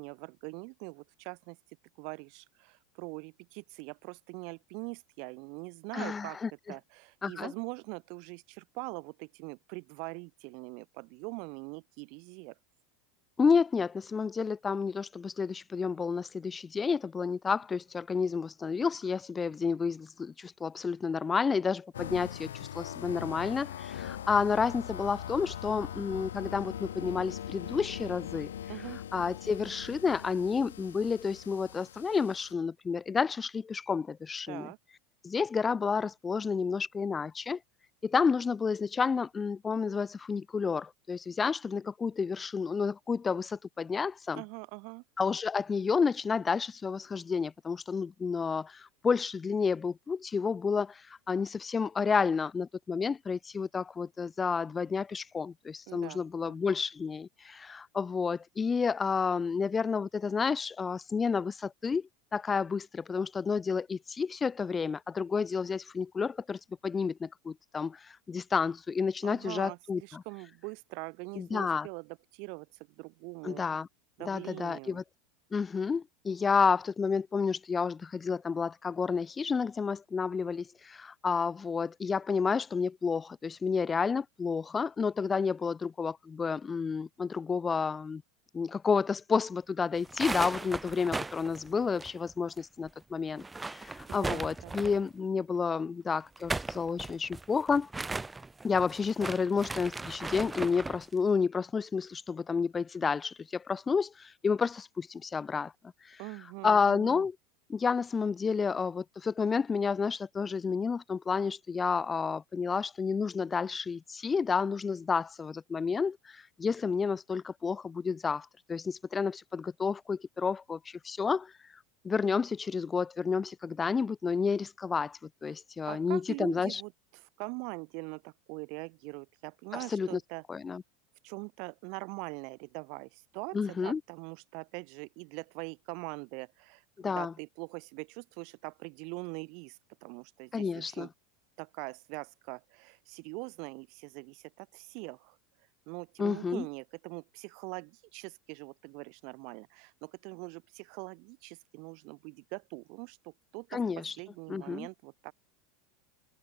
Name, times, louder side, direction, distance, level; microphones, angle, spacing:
voice 1, 0.0-1.6 2.0-6.4 6.7-12.5 28.7-29.0 34.5-34.8 44.3-45.0 55.9-56.6 69.2-72.7 73.0-73.6 74.2-75.0 94.1-94.7 106.2-107.2 125.9-130.4 131.2-141.1 141.6-145.4 145.9-153.8 154.2-155.3, right 36 dB, 60° right, 4.1 m, -43 dB
voice 2, 5.9-6.5 7.2-7.5 13.4-28.5 29.1-34.7 35.2-37.6 38.0-44.4 45.2-70.2 71.4-71.9 73.4-73.9 74.3-75.0 75.5-88.2 88.5-97.9 98.6-105.7 106.0-106.2 106.6-107.3 107.7-121.5 122.0-126.8 129.7-130.2 130.5-130.8 133.5-134.0 137.0-137.3 140.5-141.1 146.2-146.7 153.7-154.1 154.5-154.9, left 5 dB, 20° left, 0.5 m, -30 dB
sound 1, 21.9-32.5, left 10 dB, 90° left, 2.9 m, -41 dB
sound 2, 90.0-92.6 92.8-92.9 93.3-95.1 96.2-101.0, right 3 dB, 10° right, 2.9 m, -37 dB
hypercardioid pair, 100°, 0 cm